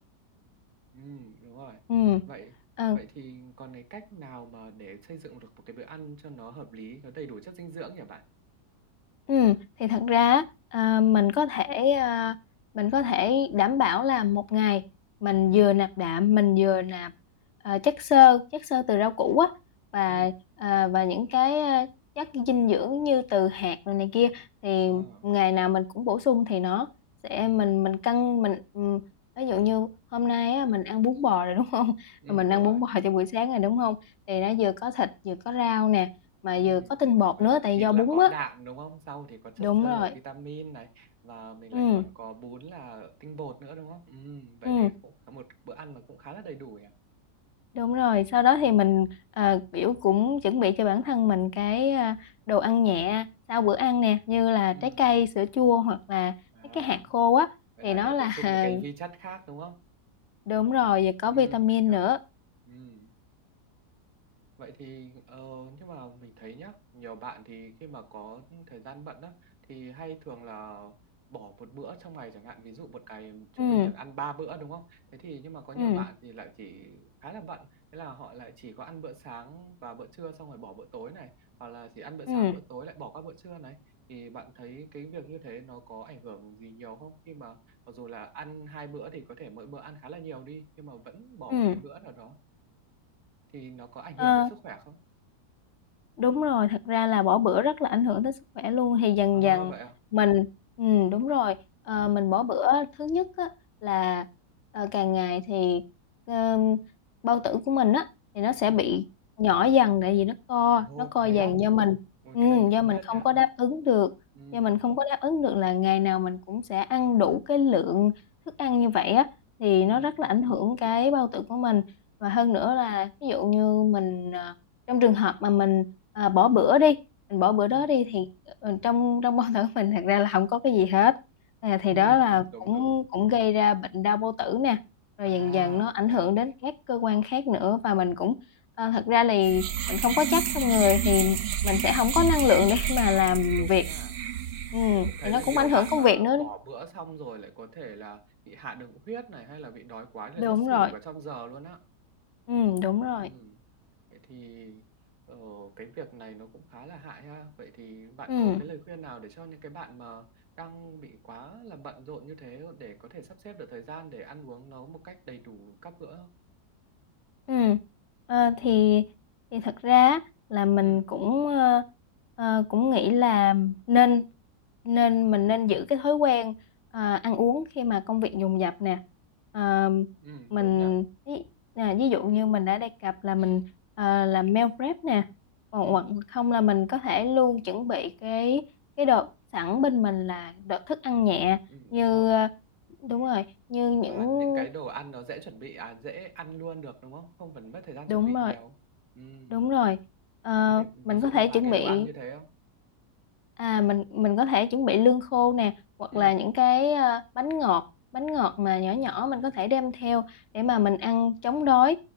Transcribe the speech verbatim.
Ừm, đúng rồi. Ừm, Vậy ờ. vậy thì còn cái cách nào mà để xây dựng được một cái bữa ăn cho nó hợp lý, nó đầy đủ chất dinh dưỡng nhỉ bạn? Ừm, thì thật ra á, ờ, mình có thể, ơ, mình có thể đảm bảo là một ngày mình vừa Ừm. nạp đạm, mình vừa nạp, ờ, chất xơ, chất xơ từ rau củ á, và, Ừm. ờ, và những cái, ơ, chất dinh dưỡng như từ hạt đồ này kia, thì Ờ. ngày nào mình cũng bổ sung thì nó sẽ mình mình cân mình ừm, ví dụ như hôm nay á mình ăn bún bò rồi, đúng hông? Mà Ừm, mình đúng ăn bún rồi. bò cho buổi sáng rồi, đúng hông? Thì nó vừa có thịt, vừa có rau nè, mà vừa Ừm, có tinh bột nữa, tại do thịt là bún có á. đạm, đúng không? Rau thì có chất Đúng xơ, rồi. vitamin này, và mình lại còn Ừm. có bún là tinh bột nữa, đúng không? Ừm, vậy thì Ừm. cũng là một bữa ăn nó cũng khá là đầy đủ nhỉ? Đúng rồi, sau đó thì mình, ờ, kiểu, cũng chuẩn bị cho bản thân mình cái, a, đồ ăn nhẹ sau bữa ăn nè, như là trái Ừm. cây, sữa chua hoặc là mấy cái hạt À, khô á, vậy thì là nó để bổ là sung những cái vi chất khác, đúng không? Đúng rồi, vừa có Ừm, mình vitamin hiểu. nữa. Ừm. Vậy thì, ờ, nhưng mà mình thấy nhá, nhiều bạn thì khi mà có thời gian bận á, thì hay thường là bỏ một bữa trong ngày chẳng hạn, ví dụ một ngày trung bình được Ừm. ăn ba bữa, đúng không? Thế thì nhưng mà có nhiều Ừm. bạn thì lại chỉ khá là bận, thế là họ lại chỉ có ăn bữa sáng và bữa trưa xong rồi bỏ bữa tối này, hoặc là chỉ ăn bữa sáng, bữa Ừm. tối lại bỏ qua bữa trưa này. Thì bạn thấy cái việc như thế nó có ảnh hưởng gì nhiều không? Khi mà mặc dù là ăn hai bữa thì có thể mỗi bữa ăn khá là nhiều đi, nhưng mà vẫn bỏ một cái Ừm. bữa nào đó. Thì nó có ảnh hưởng đến Ờ. sức khỏe không? Đúng rồi, thật ra là bỏ bữa rất là ảnh hưởng tới sức khỏe luôn, thì dần À, dần vậy à? mình ừm, đúng rồi, ờ, Ừm. mình bỏ bữa thứ nhất á là, ờ, càng ngày thì, ờ, bao tử của mình á, thì nó sẽ Ừm. bị nhỏ dần tại vì nó co, nó Ồ, co thế á? dần do mình Ôi, cái này ừm, mình do không mình biết không nha. có đáp ứng được do Ừm. mình không có đáp ứng được là ngày nào mình cũng sẽ ăn đủ cái lượng thức ăn như vậy á, thì nó rất là Ừm. ảnh hưởng cái bao tử của mình. Và hơn nữa là ví dụ như mình, ờ, trong trường hợp mà mình, à, bỏ bữa đi, mình bỏ bữa đó Ừm. đi thì, ờ, trong trong bao tử mình thật ra là hổng có cái gì hết, à, thì đó là Đúng, đúng. cũng cũng gây ra bệnh đau bao tử nè, rồi dần dần nó À, ảnh hưởng đến các cơ quan khác nữa. Và mình cũng ờ, thật ra lì mình không có chất trong người thì mình sẽ hổng có năng lượng để mà làm Đúng việc. nha. Ừm, Mình thì thấy nó là cũng nhiều ảnh hưởng bạn công việc mà nữa. bỏ bữa xong rồi lại có thể là bị hạ đường huyết này, hay là bị đói quá là ngất Đúng xỉu rồi. cả trong giờ luôn á. Ừm, đúng rồi. Ừm, vậy thì, ờ, cái việc này nó cũng khá là hại ha. Vậy thì bạn có cái Ừm. lời khuyên nào để cho những cái bạn mà đang bị quá là bận rộn như thế để có thể sắp xếp được thời gian để ăn uống nó một cách đầy đủ các bữa không? Ừm, ờ, thì thì thật ra á là mình Ừm. cũng, ơ, ờ, cũng nghĩ là nên nên mình nên giữ cái thói quen, ờ, ăn uống khi mà công việc dồn dập nè. Ờm, Ừm, đúng nhỉ. mình ví à, ví dụ như mình đã đề cập là mình, ờ, làm meal prep nè, hoặc hoặc Ừm. không là mình có thể luôn chuẩn bị cái cái đồ sẵn bên mình là đồ thức ăn nhẹ Ừm, đúng như, rồi. ơ đúng rồi, như Và những những cái đồ ăn nó dễ chuẩn bị, à, dễ ăn luôn được, đúng không? Không cần mất thời gian chuẩn Đúng bị rồi. nhiều. Ừm. Đúng rồi, Bạn có thể ờ, ví mình có dụ một thể vài chuẩn cái đồ ăn bị như thế không? À, mình mình có thể chuẩn bị lương khô nè, hoặc là Ừm. những cái, ơ, bánh ngọt bánh ngọt mà nhỏ nhỏ mình có thể đem theo để mà mình ăn chống đói.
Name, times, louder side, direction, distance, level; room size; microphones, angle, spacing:
voice 1, 0.9-1.8 2.3-2.5 2.9-8.2 15.5-15.7 20.1-20.3 24.8-25.2 32.2-32.8 36.6-37.0 37.4-46.9 48.6-48.7 54.7-55.1 56.5-57.1 57.8-59.8 61.3-62.0 62.7-63.1 64.6-70.9 71.3-77.7 77.9-81.3 81.6-83.8 84.1-87.6 87.9-92.4 93.5-95.0 99.3-99.9 102.0-102.2 108.6-108.8 110.8-111.5 112.2-113.3 114.4-114.8 119.9-120.4 127.7-127.9 131.9-132.9 135.2-136.3 143.1-144.1 144.9-148.2 148.5-151.8 153.2-153.6 154.1-154.8 155.3-160.3 160.6-166.3 170.8-171.1 180.2-180.9 185.8-186.0 191.7-192.3 194.0-198.7 199.2-199.6 200.6-202.5 206.1-206.4 209.0-209.6, right 6 dB, 65° right, 2.0 m, -42 dB
voice 2, 1.9-2.2 2.8-3.0 9.3-10.4 10.7-12.4 12.7-14.8 15.2-17.1 17.6-19.5 19.9-20.3 20.6-21.9 22.2-26.9 27.2-29.0 29.4-34.0 34.3-36.1 36.4-38.3 39.6-40.1 41.7-42.0 44.6-44.9 47.7-49.1 49.4-52.2 52.5-56.3 56.7-57.5 57.8-58.8 60.5-62.2 73.6-73.9 75.8-76.0 82.3-82.6 91.5-91.8 94.2-94.5 96.2-99.7 100.1-100.5 100.8-101.6 101.9-103.5 103.8-104.3 104.7-105.8 106.3-106.8 107.2-108.1 108.3-109.0 109.4-112.0 112.3-114.1 114.5-118.1 118.6-119.3 119.6-121.8 122.2-124.5 124.9-125.8 126.2-127.0 127.3-128.3 128.6-131.2 131.6-134.8 135.2-138.4 138.8-139.6 139.9-141.4 141.6-143.8 144.7-146.5 150.4-150.9 152.5-153.3 158.3-158.6 167.5-167.8 168.3-169.0 169.5-170.2 170.5-171.8 172.4-174.2 174.8-176.5 176.9-179.0 179.5-180.1 180.5-181.4 181.8-183.6 184.0-185.2 185.7-188.6 189.0-189.3 189.5-191.6 191.9-192.5 193.0-193.4 193.7-194.7 198.1-198.5 199.5-200.0 200.4-202.1 203.6-205.7 206.0-207.8 208.1-210.2 210.5-212.0, left 10 dB, 55° left, 0.8 m, -24 dB
sound 1, 139.4-146.1, right 10 dB, 85° right, 1.5 m, -30 dB
13.5 x 13.0 x 2.7 m
omnidirectional pair, 1.8 m